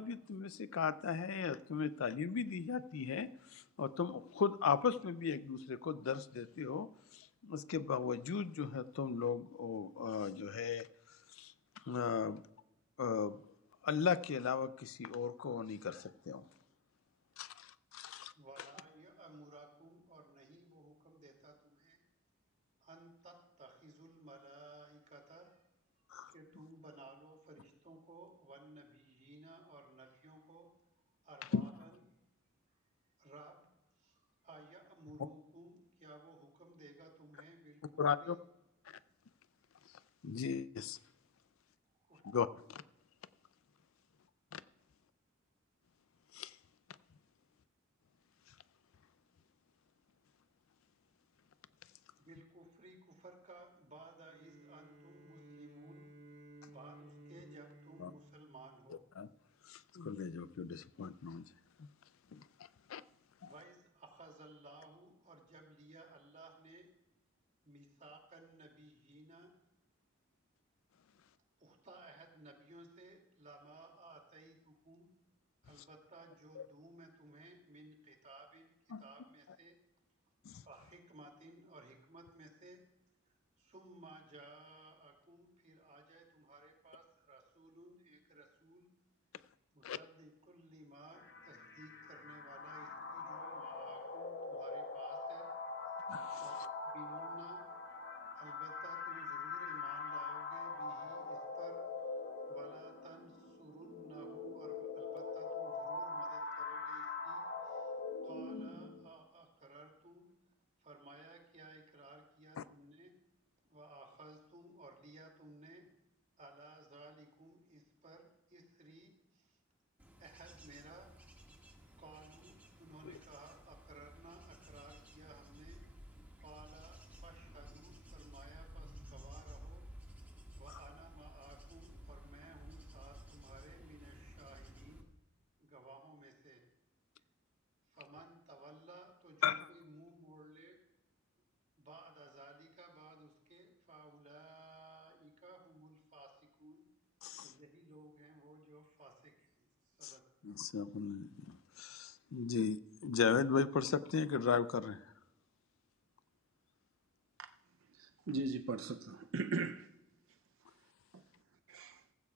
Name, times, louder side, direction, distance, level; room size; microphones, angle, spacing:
voice 1, 0.0-6.9 7.1-10.9 11.4-11.5 11.9-12.4 13.0-13.4 13.8-16.5 17.4-18.3 26.1-26.3 31.5-31.6 38.0-38.4 40.2-41.0 42.2-42.8 44.5-44.6 46.3-46.5 58.0-58.1 59.2-59.3 59.7-61.5 61.8-61.9 62.3-62.4 62.9-63.0 63.4-63.5 76.6-76.7 78.9-79.0 80.5-80.6 89.8-90.0 96.1-96.4 112.6-112.7 139.4-139.6 147.2-147.5 150.0-150.1 150.4-155.0, left 6 dB, 80° left, 0.4 m, -36 dB
voice 2, 18.3-22.0 22.8-25.7 26.3-30.7 31.2-32.0 33.2-33.7 34.0-38.3 42.1-42.3 52.2-56.0 56.7-59.0 63.4-66.9 67.6-69.5 71.6-75.1 75.6-79.8 80.6-82.8 83.6-88.9 89.7-95.5 96.4-96.6 96.9-97.6 98.3-102.1 102.4-107.9 108.2-110.3 110.8-113.2 113.6-115.9 116.4-119.6 120.2-121.1 122.0-125.8 126.4-129.9 130.5-135.0 135.6-136.7 137.9-140.8 141.7-146.8 147.4-150.6, right 2 dB, 35° right, 2.5 m, -57 dB
Bowed string instrument, 54.2-59.4, right 1 dB, 55° right, 1.8 m, -58 dB
sound 1, 91.1-109.1, left 3 dB, 55° left, 1.3 m, -43 dB
Bird / Insect / Wind, 120.0-135.0, equal, 10° right, 1.8 m, -55 dB
voice 3, 158.0-159.9 161.1-161.2 161.7-162.0, right 3 dB, 90° right, 0.6 m, -38 dB
17.5 x 15.5 x 2.4 m
head